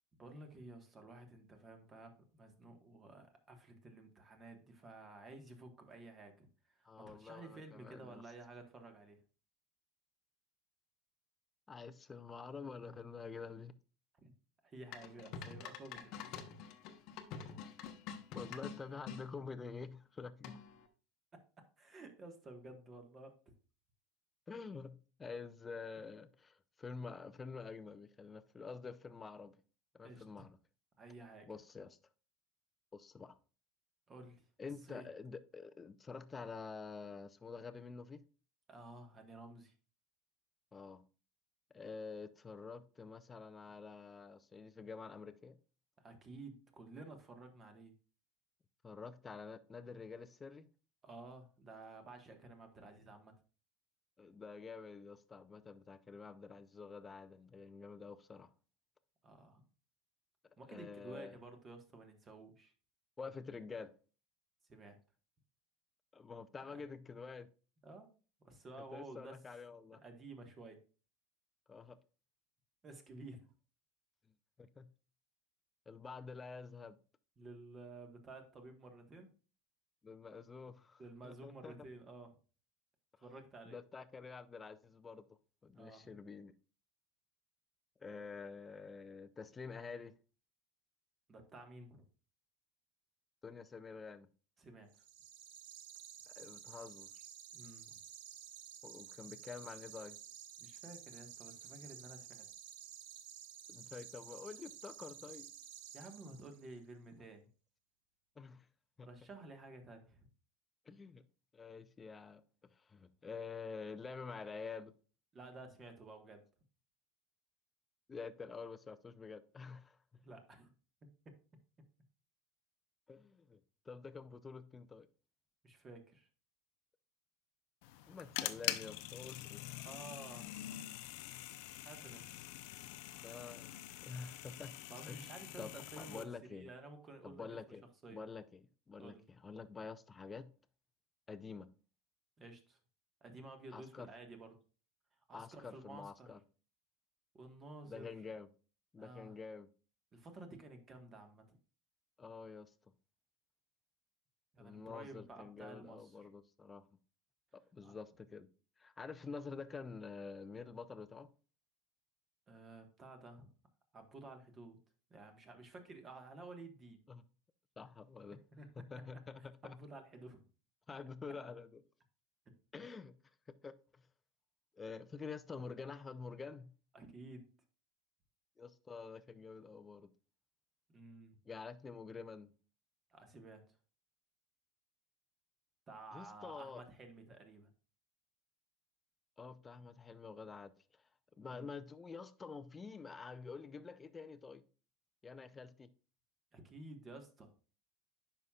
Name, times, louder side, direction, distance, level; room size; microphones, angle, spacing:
voice 1, 0.2-9.2 14.2-14.3 14.6-16.1 21.3-21.4 21.8-23.4 30.0-30.2 31.0-31.5 34.1-34.4 34.9-35.0 38.7-39.7 46.0-47.9 51.0-53.3 59.2-59.6 60.6-62.7 64.7-65.0 67.8-68.1 68.4-69.3 70.0-70.8 72.8-73.5 77.4-79.3 81.0-82.4 83.2-83.8 85.7-86.1 91.3-92.1 94.6-94.9 97.5-97.9 100.6-102.4 105.9-107.5 109.0-110.2 115.3-116.4 120.2-120.7 121.0-121.3 125.6-126.3 129.8-130.8 131.8-132.4 134.9-137.6 138.0-138.2 139.0-139.2 142.4-142.8 143.2-144.5 145.3-146.3 147.3-148.2 149.0-149.4 150.1-151.6 154.5-156.1 157.8-158.0 162.5-163.5 163.9-164.8 165.1-167.0 168.5-168.7 169.6-170.4 176.9-177.5 180.9-181.4 183.1-183.6 185.9-187.7 191.5-191.7 196.5-197.5, right 2 dB, 25° right, 1.4 m, -53 dB
voice 2, 6.8-8.2 11.7-13.7 18.3-20.6 24.5-29.6 29.9-30.6 31.5-32.0 32.9-33.4 34.6-38.2 40.7-41.1 41.7-45.6 48.8-50.7 54.2-58.5 60.7-61.4 63.2-63.9 66.1-67.5 68.9-70.0 71.7-72.0 74.6-74.9 75.9-77.0 80.0-81.9 83.7-86.5 88.0-90.2 93.4-94.3 96.3-97.1 98.8-100.2 103.7-105.5 108.4-108.7 109.0-109.1 110.9-111.2 111.5-114.9 118.1-120.0 123.1-123.6 123.9-125.1 128.1-129.8 133.2-134.8 135.1-135.2 135.6-136.7 137.2-137.8 138.1-140.5 141.3-141.7 143.7-144.1 145.3-146.4 147.9-148.5 148.9-149.7 152.2-152.9 154.6-156.9 157.5-158.5 158.8-161.3 167.1-167.2 167.8-168.4 168.8-169.8 170.9-171.8 172.7-173.1 173.6-174.1 174.8-176.7 178.6-180.1 181.5-182.5 186.1-186.8 189.4-191.0 191.4-194.7 195.2-195.9, left 5 dB, 15° left, 0.5 m, -48 dB
sound 1, 14.9-19.2 20.4-20.9, left 7 dB, 50° left, 0.9 m, -47 dB
sound 2, 94.9-106.7, right 9 dB, 70° right, 0.8 m, -53 dB
sound 3, 127.8-136.2, left 14 dB, 70° left, 0.6 m, -45 dB
9.5 x 5.7 x 2.4 m
supercardioid pair, 145°, 0 cm